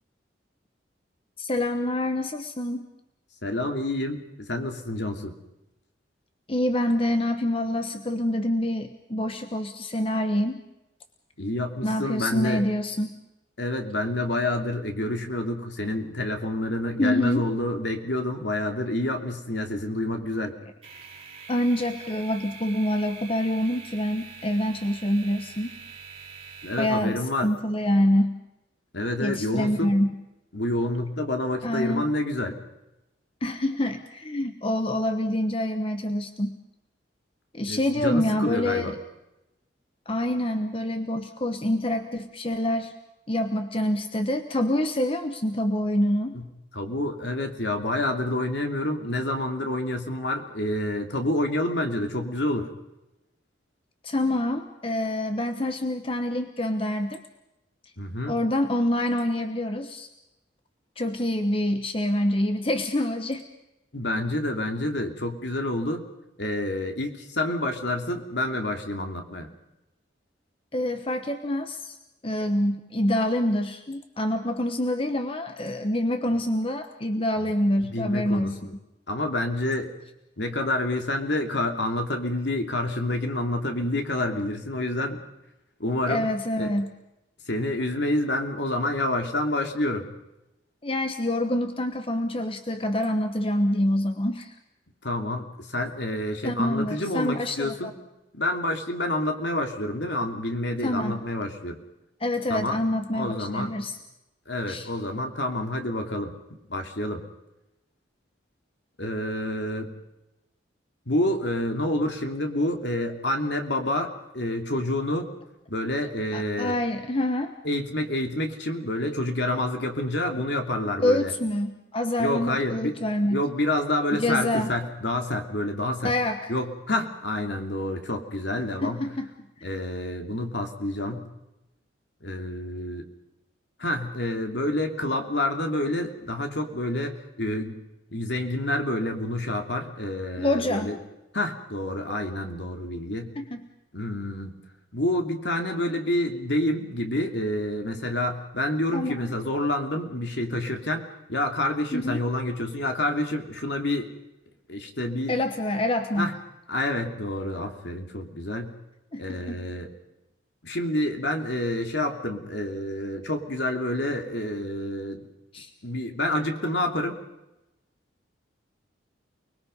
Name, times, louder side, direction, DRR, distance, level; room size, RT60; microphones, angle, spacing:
voice 1, 1.4-2.9 6.5-10.6 11.8-13.1 17.0-17.5 21.5-25.7 26.8-28.4 29.2-30.1 31.6-32.0 33.4-36.6 37.5-38.9 40.1-42.9 43.3-46.4 54.0-57.2 58.3-60.1 61.0-63.4 70.7-72.0 72.2-78.6 86.1-86.9 90.8-94.5 96.4-97.9 100.8-101.2 102.2-104.0 104.7-104.9 116.3-117.5 121.0-123.4 124.1-124.7 126.0-126.5 128.8-129.3 129.7-129.8 140.4-140.9 143.4-143.6 148.9-149.1 151.9-152.2 155.3-156.3 159.1-159.6 165.5-165.7, left 1 dB, 30° left, 7 dB, 1.1 m, -26 dB
voice 2, 3.4-5.3 11.4-12.6 13.6-20.5 26.6-27.5 28.9-29.9 30.5-32.6 37.7-38.9 46.3-46.5 46.7-52.7 58.0-58.3 63.9-66.0 66.4-69.5 76.3-76.4 77.4-77.5 77.8-78.7 79.1-79.9 80.4-85.2 85.8-86.3 86.6-86.7 87.5-90.1 95.0-98.0 98.3-101.8 102.5-102.8 103.1-103.7 104.5-107.2 109.0-109.9 111.1-115.3 115.7-116.8 117.6-121.3 122.2-123.0 123.3-126.1 126.5-129.0 129.6-131.3 132.2-133.1 133.8-137.8 138.1-141.0 141.3-143.3 143.9-144.6 144.9-154.1 154.7-155.3 156.1-156.3 156.7-158.7 159.2-159.9 160.6-165.3 165.8-167.2, left 1 dB, 65° left, 4 dB, 2.8 m, -28 dB
sound 1, 20.8-27.6, right 5 dB, 30° right, 4.7 m, -44 dB
29.5 x 21.0 x 5.4 m, 0.93 s
head